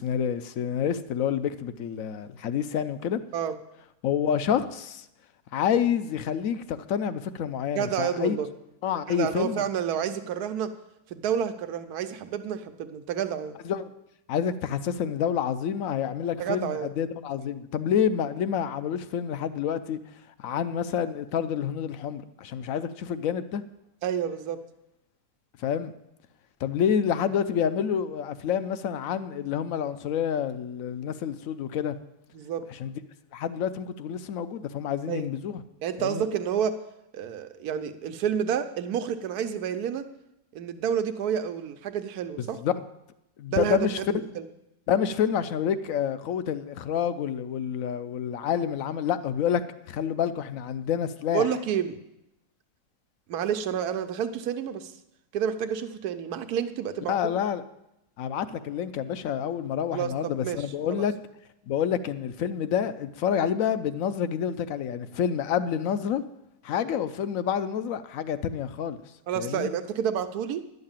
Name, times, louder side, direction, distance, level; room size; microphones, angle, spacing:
voice 1, 0.0-3.2 4.0-5.1 5.5-8.4 8.8-9.6 13.6-13.9 14.3-20.0 20.4-23.6 25.6-25.9 26.6-32.0 32.8-33.0 33.3-35.6 36.0-36.2 42.4-42.7 43.4-44.0 44.9-49.6 49.9-51.5 57.1-57.6 58.2-61.1 61.7-66.2 66.6-69.0 69.4-69.7, left 8 dB, 65° left, 1.0 m, -28 dB
voice 2, 7.7-8.5 9.1-10.7 11.1-13.6 16.4-16.9 24.0-24.6 32.3-32.6 35.1-35.3 35.8-36.8 37.1-40.0 40.5-42.6 43.5-44.4 51.3-52.0 53.3-54.9 55.3-57.1 59.9-61.1 69.3-70.6, right 8 dB, 80° right, 1.3 m, -29 dB
11.5 x 6.7 x 8.8 m
omnidirectional pair, 1.6 m